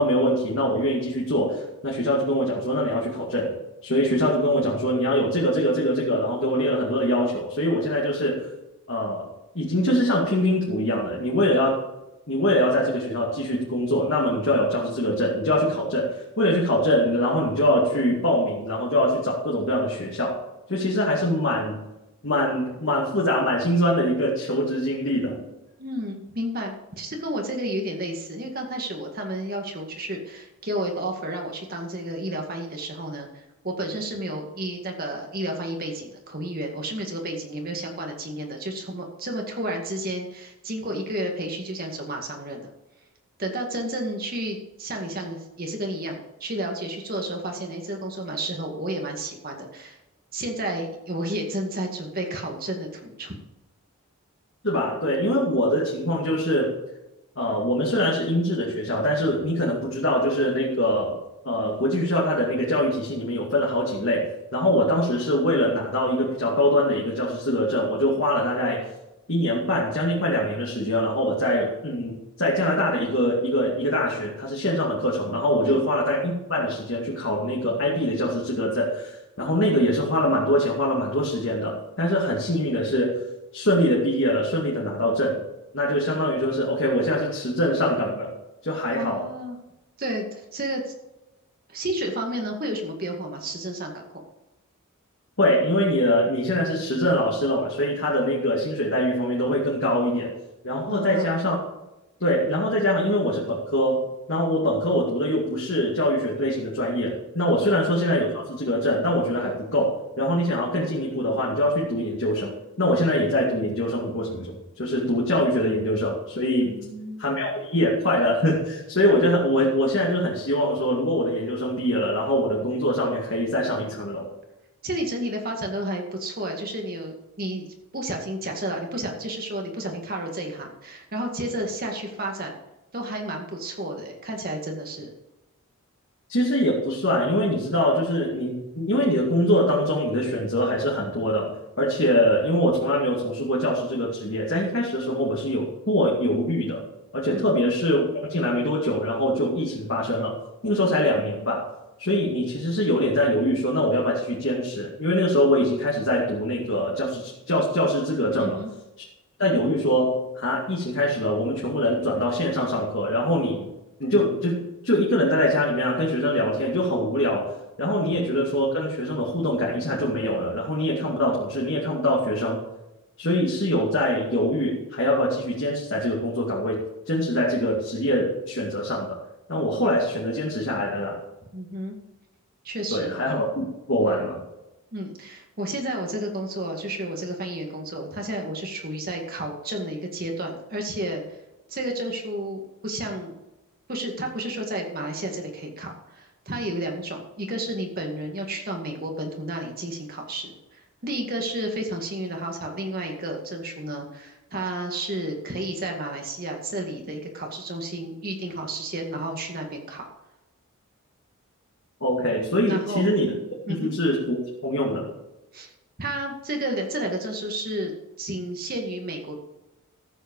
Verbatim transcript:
没有问题，那我愿意继续做。那学校就跟我讲说，那你要去考证，所以学校就跟我讲说，你要有这个这个这个这个，然后给我列了很多的要求。所以我现在就是呃，已经就是像拼拼图一样的，你为了要你为了要在这个学校继续工作，那么你就要有教师资格证，你就要去考证。为了去考证，然后你就要去报名，然后就要去找各种各样的学校。就其实还是蛮蛮蛮复杂、蛮心酸的一个求职经历的。嗯，明白。其实跟我这个有点类似，因为刚开始我他们要求就是给我一个 offer 让我去当这个医疗翻译的时候呢，我本身是没有医那个医疗翻译背景的，口译员我是没有这个背景，也没有相关的经验的，就这么这么突然之间，经过一个月的培训就这样走马上任了。等到真正去像你像也是跟你一样去了解去做的时候，发现哎这个工作蛮适合我，我也蛮喜欢的。现在我也正在准备考证的途中。是吧？对，因为我的情况就是，呃，我们虽然是英制的学校，但是你可能不知道，就是那个呃国际学校它的那个教育体系里面有分了好几类。然后我当时是为了拿到一个比较高端的一个教师资格证，我就花了大概一年半，将近快两年的时间，然后我在嗯在加拿大的一个一个一个大学，它是线上的课程，然后我就花了大概一年半的时间去考那个 I B 的教师资格证，然后那个也是花了蛮多钱，花了蛮多时间的，但是很幸运的是。顺利的毕业了，顺利的拿到证，那就相当于就是 OK， 我现在是持证上岗的，就还好。呃、对，这个薪水方面呢，会有什么变化吗？持证上岗后？会，因为你的你现在是持证老师了嘛，所以他的那个薪水待遇方面都会更高一点。然后再加上，对，然后再加上，因为我是本科，然后我本科我读的又不是教育学类型的专业，那我虽然说现在有教师资格证，但我觉得还不够。然后你想要更进一步的话，你就要去读研究生。那我现在也在读研究生的过程中，就是读教育学的研究生，所以还没有毕业，快了。所以我觉得我我现在就很希望说，如果我的研究生毕业了，然后我的工作上面可以再上一层楼。其实你整体的发展都还不错哎，就是你有你不小心假设了，你不小就是说你不小心踏入这一行，然后接着下去发展都还蛮不错的，看起来真的是。其实也不算，因为你知道，就是你。因为你的工作当中，你的选择还是很多的，而且因为我从来没有从事过教师这个职业，在一开始的时候我是有过犹豫的，而且特别是进来没多久，然后就疫情发生了，那个时候才两年吧，所以你其实是有点在犹豫说，那我要不要继续坚持？因为那个时候我已经开始在读那个教师教教师资格证了，在犹豫说，啊，疫情开始了，我们全部人转到线上上课，然后你你就就就一个人待在家里面跟学生聊天，就很无聊。然后你也觉得说跟学生的互动感一下就没有了，然后你也看不到同事，你也看不到学生，所以是有在犹豫还要不要继续坚持在这个工作岗位，坚持在这个职业选择上的。那我后来是选择坚持下来的啦。嗯哼，确实。对，还好过完了。嗯，我现在我这个工作就是我这个翻译员工作，它现在我是处于在考证的一个阶段，而且这个证书不像，不是它不是说在马来西亚这里可以考。它有两种，一个是你本人要去到美国本土那里进行考试，另一个是非常幸运的好巧，另外一个证书呢，它是可以在马来西亚这里的一个考试中心预定好时间，然后去那边考。OK， 所以其实你的证书是通用的。它这个这两个证书是仅限于美国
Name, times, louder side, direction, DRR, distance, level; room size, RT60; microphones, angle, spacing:
voice 1, 0.0-3.6 3.8-8.5 8.9-9.3 9.5-11.8 12.3-20.4 20.7-21.8 22.2-25.4 54.6-56.7 57.4-61.2 61.4-68.9 69.3-83.2 83.5-85.4 85.7-88.3 88.6-89.2 95.4-100.3 100.6-101.6 102.2-116.8 117.2-124.3 136.3-141.5 141.8-146.8 147.1-148.0 148.3-150.4 150.6-151.7 152.0-158.6 159.4-163.7 164.0-167.5 167.8-172.6 173.2-176.8 177.1-179.2 179.5-181.2 182.9-184.4 212.0-213.3 213.7-215.1, equal, 55° left, -4 dB, 2.5 m, -23 dB
voice 2, 25.8-42.7 43.4-50.0 50.3-53.3 75.6-75.8 88.9-89.6 90.0-90.9 91.7-94.2 100.9-101.3 107.6-107.7 116.6-117.2 124.8-127.7 127.9-132.5 132.9-135.1 147.3-147.6 158.4-158.7 181.5-182.0 182.6-183.1 184.9-191.4 191.7-193.4 193.9-210.1 212.6-213.1 213.7-213.9 215.5-215.7 216.0-217.9 218.2-219.4, right 1 dB, 40° right, 2 dB, 2.1 m, -31 dB
14.5 x 8.1 x 5.5 m, 0.96 s
head